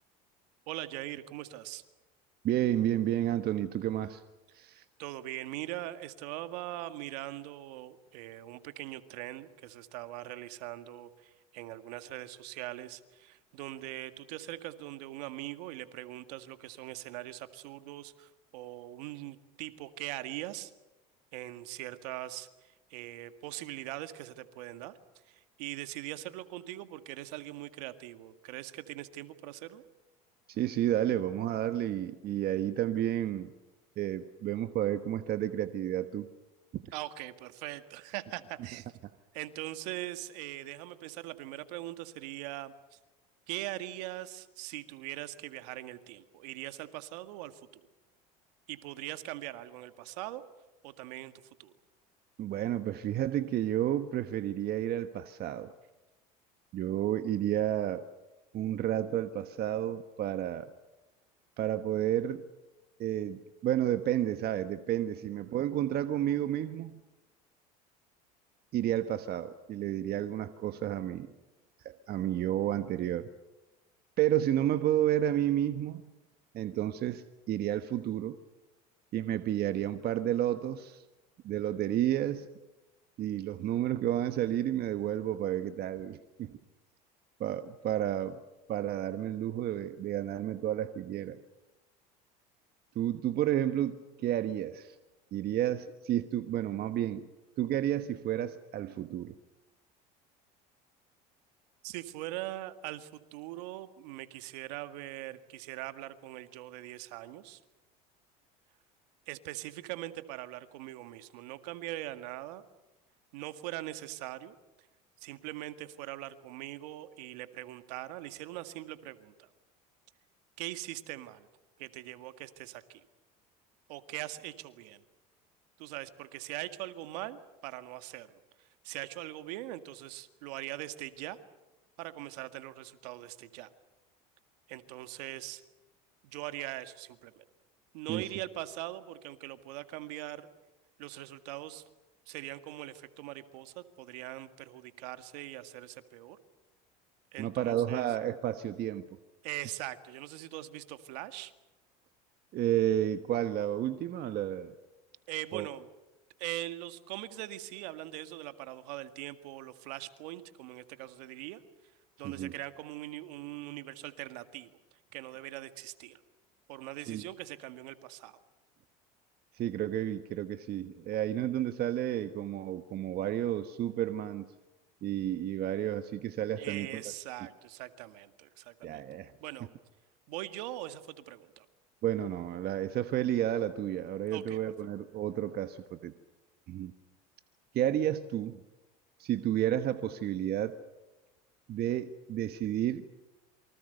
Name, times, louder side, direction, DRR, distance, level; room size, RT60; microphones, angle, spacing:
voice 1, 0.7-1.8 5.0-20.7 21.3-25.0 25.3-29.8 36.9-39.0 39.3-43.0 43.5-47.9 48.7-50.4 50.8-51.3 51.6-51.7 101.8-107.6 109.3-112.6 113.3-114.5 115.2-119.5 120.6-121.5 121.8-123.0 123.9-125.0 125.8-128.3 128.6-131.4 132.0-133.7 134.7-135.6 136.2-137.4 137.9-140.5 141.0-141.8 142.3-146.4 147.3-148.1 149.4-151.5 155.3-155.9 156.4-161.6 162.2-164.8 165.1-166.2 166.7-168.3 176.6-179.0 179.4-179.7 180.3-181.7 184.3-184.6, right 16 dB, 80° right, 10 dB, 1.9 m, -41 dB
voice 2, 2.4-4.2 4.5-4.8 30.5-33.5 34.0-36.3 36.7-36.8 52.4-55.7 56.7-58.1 58.5-60.7 61.6-62.4 63.0-67.0 68.7-71.3 71.8-73.3 74.2-76.0 76.5-78.4 79.1-81.0 81.4-82.5 83.2-86.6 87.4-88.4 88.7-91.4 92.9-94.9 95.3-97.3 97.6-99.3 138.1-138.2 147.4-149.0 152.5-154.8 155.5-155.7 162.2-162.5 167.1-167.2 169.5-174.5 175.0-177.0 178.8-179.3 182.0-186.1 186.7-186.9 187.7-188.6 189.2-190.8 191.7-193.1, right 12 dB, 50° right, 10 dB, 1.4 m, -31 dB
28.0 x 24.5 x 6.8 m, 1.0 s
supercardioid pair, 90°, 21 cm